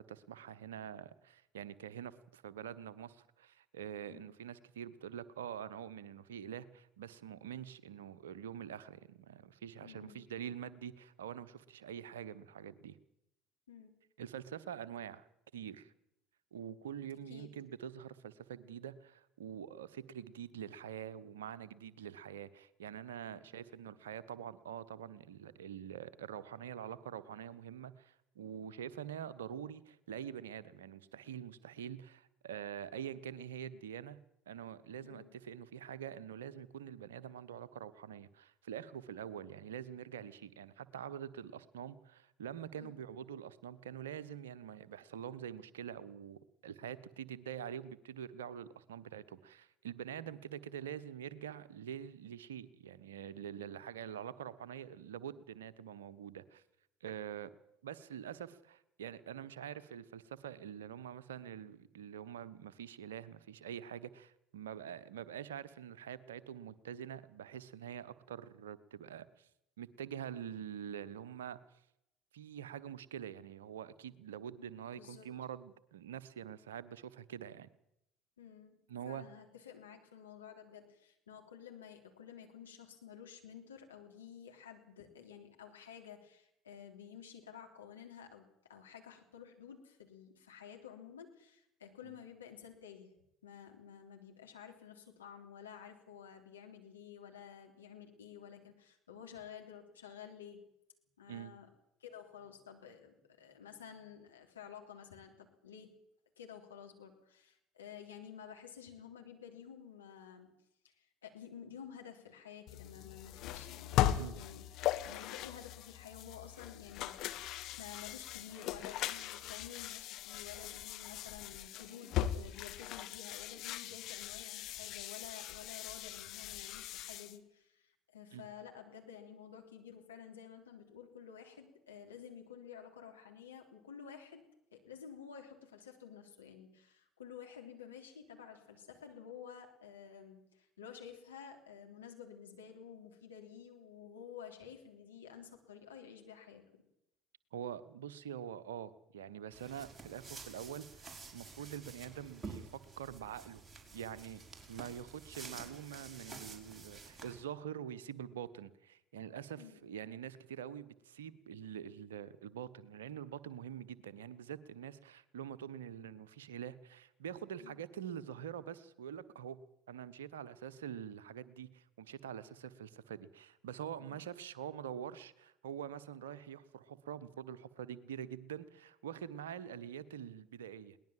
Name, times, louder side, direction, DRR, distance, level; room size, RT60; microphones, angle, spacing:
voice 1, 0.0-13.0 14.2-15.3 15.5-15.9 16.5-34.2 34.5-56.6 57.0-57.5 57.8-69.5 69.8-71.6 72.3-77.7 78.9-79.2 92.0-92.1 101.3-101.5 114.1-114.3 128.3-128.5 147.5-153.6 153.9-154.4 154.7-169.6 169.9-181.0, right 9 dB, 75° right, 16 dB, 1.0 m, -45 dB
voice 2, 9.8-10.2 13.7-14.0 17.3-17.5 23.3-23.4 35.0-35.3 42.7-42.9 74.6-75.3 78.4-93.1 93.4-100.6 101.2-101.7 102.0-105.9 106.4-110.5 110.8-114.7 115.0-134.4 134.7-146.8 159.6-159.8 167.6-167.8 174.0-174.2, left 8 dB, 80° left, 2 dB, 3.3 m, -52 dB
sound 1, 112.7-127.4, left 12 dB, 55° left, 1.5 m, -39 dB
sound 2, 149.5-157.4, right 4 dB, 20° right, 5.0 m, -51 dB
21.5 x 19.0 x 7.6 m, 0.80 s
figure-of-eight pair, 60°, 0 cm